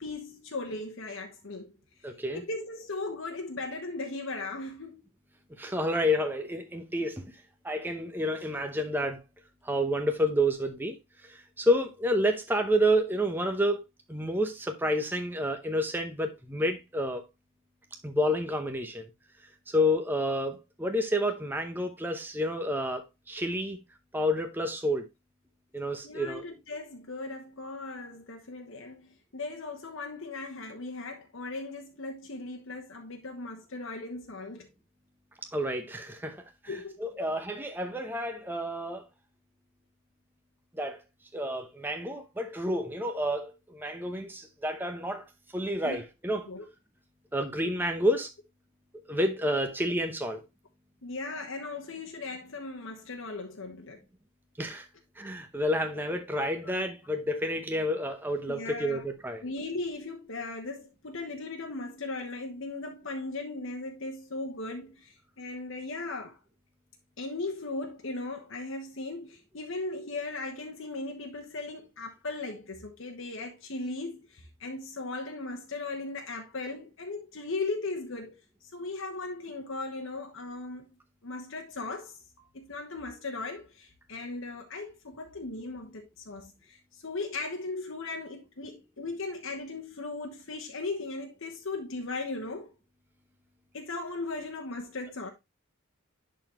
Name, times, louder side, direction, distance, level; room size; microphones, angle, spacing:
voice 1, 0.0-1.7 2.0-5.0 26.0-34.7 36.7-37.4 45.8-46.0 46.5-46.7 51.0-54.0 55.9-56.0 56.6-56.8 58.5-59.1 59.4-66.4 67.2-92.7 93.7-95.3, left 3 dB, 65° left, 1.1 m, -38 dB
voice 2, 2.0-2.4 5.6-7.3 7.6-9.2 9.6-11.0 11.2-13.8 14.1-17.2 18.0-19.1 19.7-23.8 24.1-25.1 25.7-26.4 35.5-39.0 40.7-41.0 41.3-45.2 45.5-46.5 47.3-48.3 49.1-50.4 54.6-54.9 55.2-59.4, equal, 10° right, 0.7 m, -29 dB
11.0 x 4.1 x 3.0 m
head